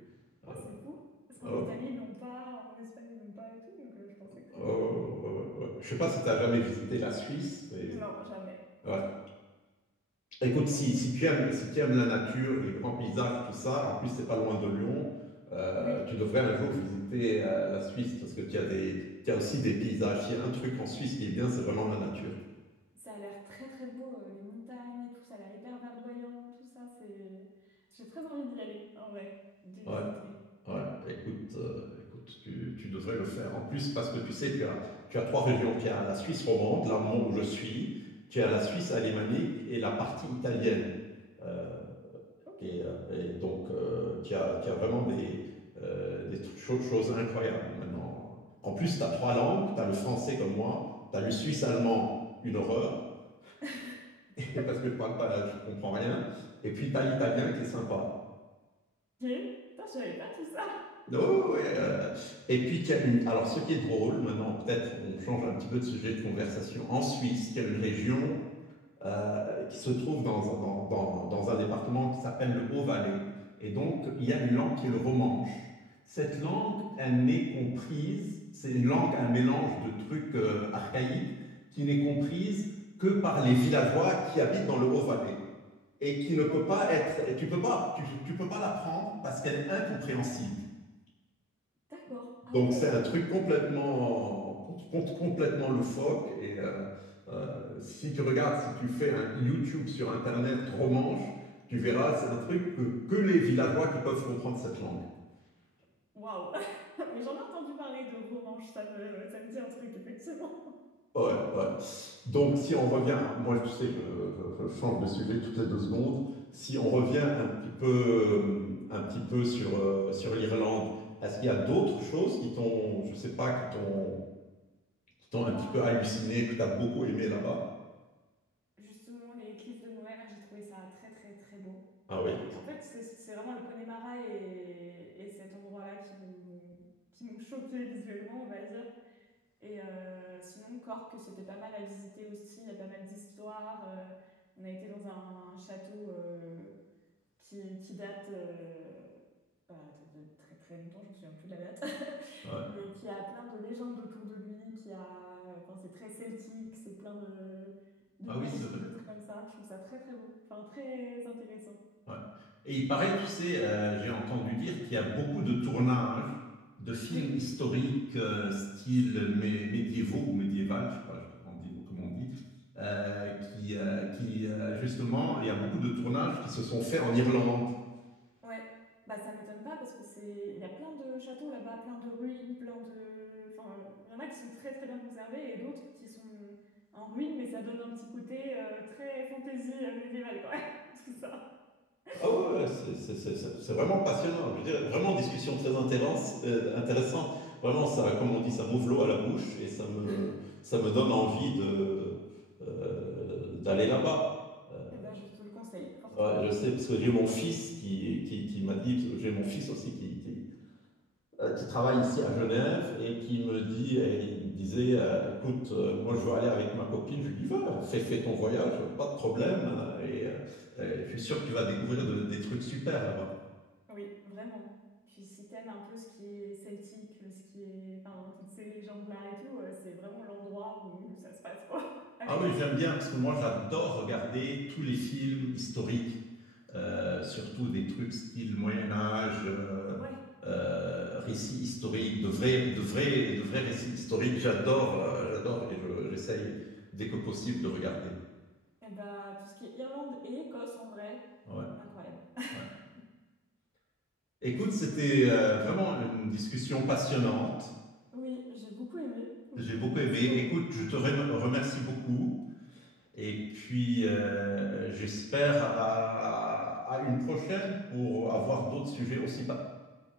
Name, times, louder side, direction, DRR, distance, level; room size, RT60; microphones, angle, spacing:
voice 1, 0.5-1.0 1.4-4.3 4.5-4.9 7.9-8.6 10.7-10.8 15.8-16.0 23.0-27.4 27.9-29.3 29.6-30.3 42.5-42.8 53.6-54.1 54.6-54.7 59.2-59.5 59.8-60.8 86.5-86.9 91.9-92.9 106.1-110.5 116.8-116.9 125.4-126.3 128.8-131.8 132.2-136.7 137.2-138.9 139.6-144.1 144.6-146.7 147.4-149.1 149.7-157.7 158.2-161.8 167.1-167.2 178.4-178.6 179.1-185.7 186.0-186.5 186.9-191.4 192.1-192.3 200.0-200.3 204.9-206.4 223.9-224.7 225.1-232.9 239.9-240.2 248.8-251.2 251.8-252.7 254.5-254.7 258.1-260.4, equal, 15° right, -6 dB, 2.6 m, -43 dB
voice 2, 4.5-8.0 8.8-9.1 10.4-15.1 15.5-19.0 19.2-22.3 29.8-30.1 30.6-32.0 32.4-37.9 38.3-40.9 41.4-41.9 42.6-45.4 45.7-48.4 48.6-50.8 51.1-52.1 52.4-53.0 53.4-53.5 54.4-54.6 55.0-56.3 56.6-58.1 61.1-68.4 69.0-73.3 73.6-75.6 76.1-78.3 78.6-81.3 81.7-82.6 83.0-85.4 86.0-90.6 92.5-94.6 94.9-96.9 97.3-101.3 101.7-105.0 111.1-116.2 116.5-117.5 117.8-120.9 121.2-124.2 125.3-127.6 132.1-132.4 152.5-152.7 158.3-158.7 162.1-162.2 162.6-166.3 166.8-172.3 172.7-177.7 192.2-202.2 202.6-204.3 204.7-205.1 206.1-210.4 211.4-223.3 232.3-236.1 236.7-240.0 240.4-246.5 246.9-248.1 251.5-251.7 252.5-252.6 254.4-257.7 259.6-262.3 263.1-269.5, equal, 40° left, -3 dB, 2.8 m, -31 dB
13.0 x 8.1 x 2.7 m, 1.2 s
head